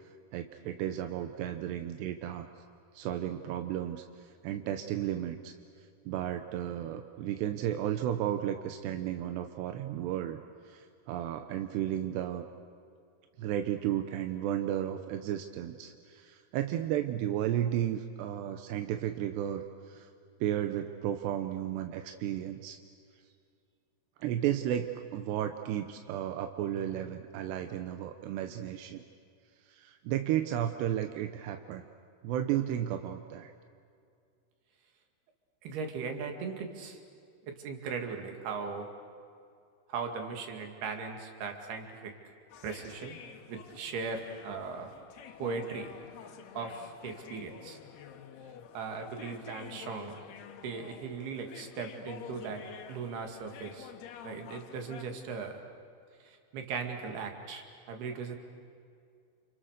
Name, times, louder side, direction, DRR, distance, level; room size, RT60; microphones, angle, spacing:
voice 1, 0.3-2.5 2.9-5.5 6.1-12.5 13.4-20.1 20.4-22.8 24.2-29.0 29.6-31.8 32.2-33.5, right 11 dB, 90° right, 7 dB, 3.1 m, -33 dB
voice 2, 35.6-37.0 37.4-38.9 39.9-42.1 42.6-43.2 43.5-44.9 45.4-45.9 46.6-47.8 48.7-50.1 50.6-52.6 52.9-53.9 54.2-55.6 56.2-58.4, right 5 dB, 70° right, 4 dB, 4.3 m, -38 dB
sound 1, 42.5-55.0, left 8 dB, 75° left, 3.3 m, -49 dB
30.0 x 29.5 x 6.6 m, 2.4 s
omnidirectional pair, 4.7 m